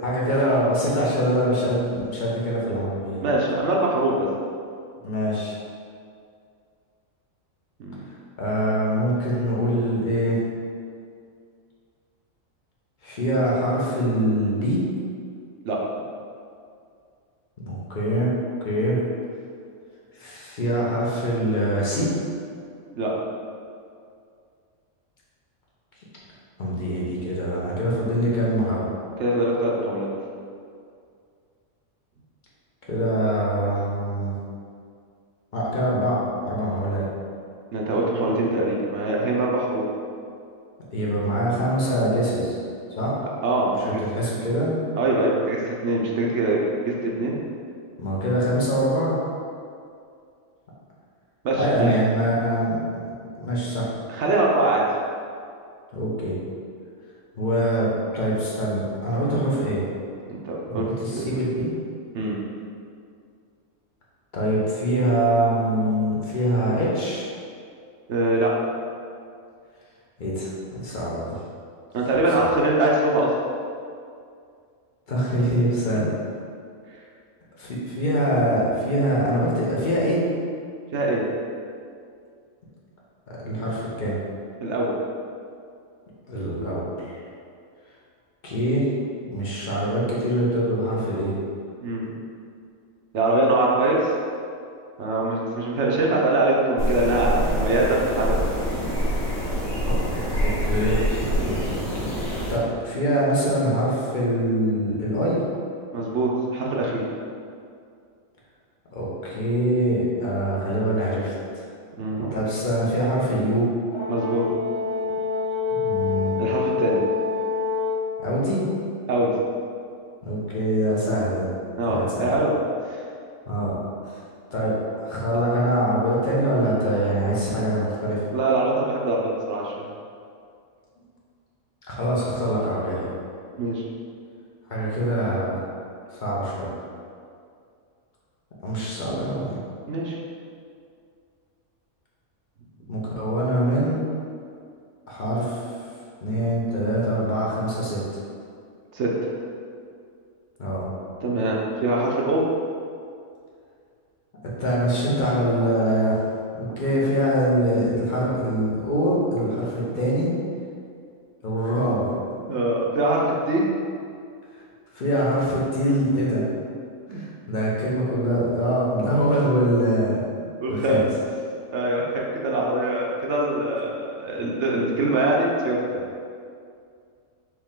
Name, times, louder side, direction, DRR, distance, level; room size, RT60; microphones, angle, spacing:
voice 1, 0.0-3.3 5.0-5.5 8.4-10.4 13.0-14.8 17.6-18.4 18.6-19.0 20.2-22.1 26.6-28.9 32.9-34.3 35.5-37.0 40.9-42.6 43.0-43.2 44.0-44.7 48.0-49.2 51.5-52.8 53.4-53.9 55.9-56.4 57.4-59.8 60.7-61.7 64.3-67.2 70.2-71.4 72.4-72.5 75.1-76.1 77.6-80.2 83.4-84.2 86.3-87.1 88.4-88.8 89.3-91.4 99.9-105.4 108.9-111.6 112.3-113.7 115.8-116.4 118.2-118.7 120.2-121.5 121.9-122.3 123.5-123.8 124.0-124.1 124.5-124.7 125.0-128.3 131.9-133.1 134.7-135.6 136.1-136.7 138.6-139.6 142.9-144.0 145.1-145.8 146.2-148.0 150.6-150.9 154.6-156.2 156.5-160.3 161.4-162.2 164.9-166.4 167.1-170.2 170.7-171.0, equal, 40° left, -5 dB, 1.0 m, -24 dB
voice 2, 3.2-4.3 7.8-8.0 15.6-15.8 23.0-23.1 29.2-30.1 37.7-39.9 43.4-44.0 45.0-47.4 51.4-51.9 54.1-54.9 60.3-61.4 62.1-62.4 68.1-68.5 71.9-73.3 75.9-76.1 80.9-81.3 84.6-84.9 91.8-92.0 93.1-94.1 95.0-98.5 105.9-107.0 112.0-112.3 114.1-114.4 116.4-117.0 119.1-119.3 120.8-121.2 121.8-122.6 122.9-123.0 128.3-129.9 133.6-133.8 139.9-140.2 148.9-149.1 151.2-152.5 156.6-156.7 162.5-163.7 167.1-167.2 170.4-171.0 171.7-175.8, right 2 dB, 65° right, -2 dB, 0.9 m, -23 dB
sound 1, 96.8-102.6, equal, 85° left, 2.1 m, -25 dB
Brass instrument, 113.9-118.1, left 5 dB, 60° left, 1.3 m, -26 dB
4.7 x 3.0 x 3.6 m, 2.3 s
omnidirectional pair, 1.4 m